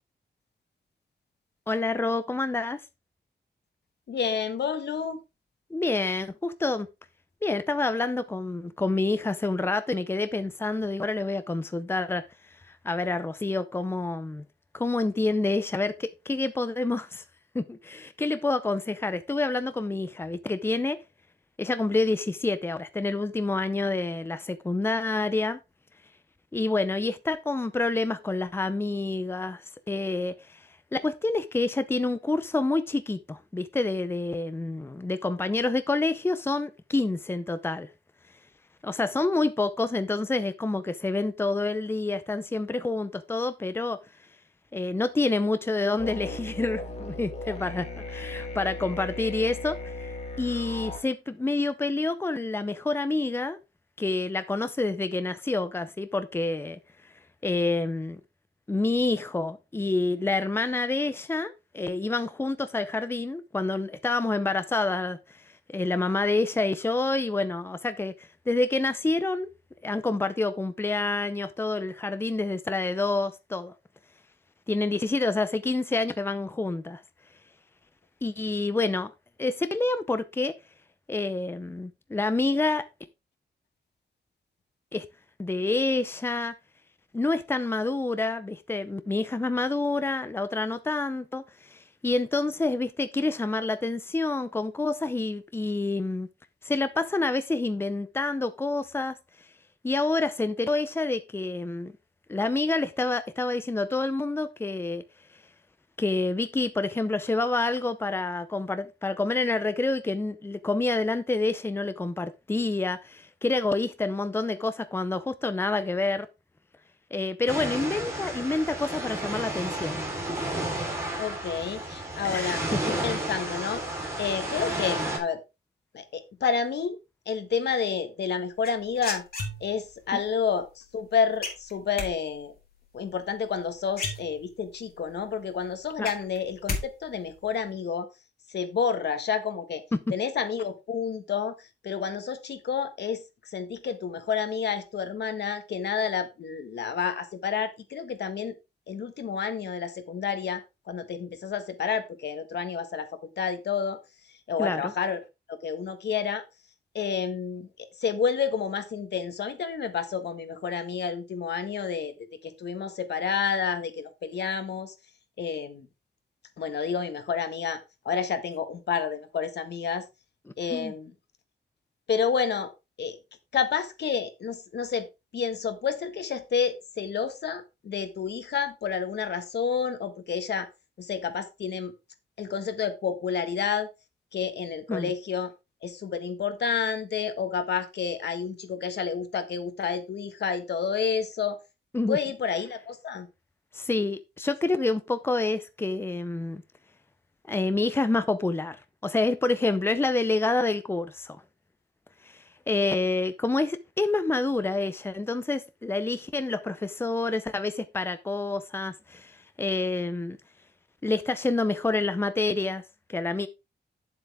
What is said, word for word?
Hola Ro, ¿cómo andás? Bien, vos, Lu. Bien, justo, bien, estaba hablando con, con mi hija hace un rato y me quedé pensando, digo, ahora le voy a consultar a ver a Rocío cómo, cómo entiende ella, a ver qué, qué, qué podemos, qué le puedo aconsejar. Estuve hablando con mi hija, viste que tiene, ella cumplió diecisiete ahora, está en el último año de la secundaria. Y bueno, y está con problemas con las amigas. Eh, la cuestión es que ella tiene un curso muy chiquito, ¿viste? De, de, mm, de compañeros de colegio, son quince en total. O sea, son muy pocos, entonces es como que se ven todo el día, están siempre juntos, todo, pero eh, no tiene mucho de dónde elegir, ¿viste? Para, para compartir y eso. Y se p- medio peleó con la mejor amiga, que la conoce desde que nació casi, porque em, mi hijo y la hermana de ella eh, iban juntos al jardín cuando estábamos embarazadas, eh, la mamá de ella y yo, y bueno, o sea que desde que nacieron han compartido cumpleaños, todo el jardín desde sala de dos, todo. Tienen diecisiete, o sea, hace quince años que van juntas. Y bueno, eh, se pelean porque em, la amiga es de ella, no es tan madura, ¿viste? Mi hija es más madura, la otra no tanto, y entonces, ¿viste? Quiere llamar la atención con cosas y, y, mm, se la pasan a veces inventando cosas, y ahora se enteró ella de que mm, la amiga le estaba, estaba diciendo a todo el mundo que, que Vicky, por ejemplo, llevaba algo para, compar- para comer en el recreo y que n- le comía delante de ella y no le compartía, que era egoísta en un montón de cosas cuando justo nada que ver. Eh, pero bueno, inventa, inventa cosas para llamar la atención. Ok, ahora estoy pensando, ¿no? Eh, creo que, a ver, eh, para mí el tema de, de la mejor amiga es algo súper, súper eh, importante cuando sos, eh, viste, chico, ¿no? Porque cuando sos Ah, grande, el concepto de mejor amigo se borra, ya como que tenés amigos, punto, pero cuando sos chico es, sentís que tu mejor amiga es tu hermana, que nada la, la va a separar, y creo que también el último año de la secundaria, cuando te empezás a separar, porque el otro año vas a la facultad y todo, o a claro. trabajar lo que uno quiera, eh, se vuelve como más intenso. A mí también me pasó con mi mejor amiga el último año de, de- de que estuvimos separadas, de que nos peleamos. eh, bueno, digo mi mejor amiga, ahora ya tengo un par de mejores amigas. Mm. eh, pero bueno, eh, capaz que, no, s- no sé, pienso, puede ser que ella esté celosa de tu hija por alguna razón o porque ella, no sé, capaz tiene el concepto de popularidad que en el Mm. colegio es súper importante, o capaz que hay un chico que a ella le gusta, que gusta de tu hija y todo eso. ¿Puede ir por ahí la cosa? Sí, yo creo que un poco es que mm, eh, mi hija es más popular. O sea, es, por ejemplo, es la delegada del curso. Eh, como es, es más madura ella, entonces la eligen los profesores a veces para cosas. em, Le está yendo mejor en las materias que a la mía.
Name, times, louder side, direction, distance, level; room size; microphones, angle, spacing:
voice 1, 1.7-2.8 5.7-6.9 7.4-12.2 12.8-14.4 14.7-17.2 17.5-21.0 21.6-25.6 26.5-30.6 30.9-37.9 38.8-44.0 44.7-49.8 50.4-53.6 54.0-56.8 57.4-58.2 58.7-65.4 65.7-68.1 68.5-69.5 69.8-73.7 74.7-77.0 78.2-79.1 79.4-80.6 81.1-82.9 84.9-85.1 85.4-86.5 87.1-91.4 91.7-96.3 96.6-99.2 99.8-101.9 102.3-105.0 106.0-116.3 117.1-120.0 122.3-122.8 130.1-130.2 136.0-136.1 139.9-140.0 154.6-154.9 170.7-170.9 184.9-185.1 191.9-192.2 193.7-196.6 197.5-201.4 202.3-210.4 211.0-212.8 213.1-213.5, left 3 dB, 15° left, 0.6 m, -28 dB
voice 2, 4.1-5.2 121.2-125.4 125.9-127.0 127.3-129.2 129.6-132.5 132.9-138.1 138.5-139.8 140.1-141.5 141.8-148.5 148.9-154.0 154.5-155.2 155.6-156.4 156.9-157.7 158.0-162.1 162.4-164.9 165.4-165.9 166.6-170.0 170.6-171.1 172.1-172.7 173.0-173.2 173.5-175.1 175.3-180.7 181.0-181.9 182.4-183.9 184.3-185.5 185.8-191.6 192.1-193.3, left 7 dB, 80° left, 1.4 m, -29 dB
sound 1, 46.0-51.0, left 2 dB, 40° left, 2.1 m, -37 dB
sound 2, 117.5-125.2, right 1 dB, 15° right, 3.7 m, -32 dB
sound 3, 128.6-129.9 131.4-132.1 133.5-133.6 133.9-134.7 135.2-135.3 135.6-136.8 137.1-137.6, left 3 dB, 60° left, 3.8 m, -33 dB
9.5 x 7.7 x 3.4 m
wide cardioid pair, 165°, 17 cm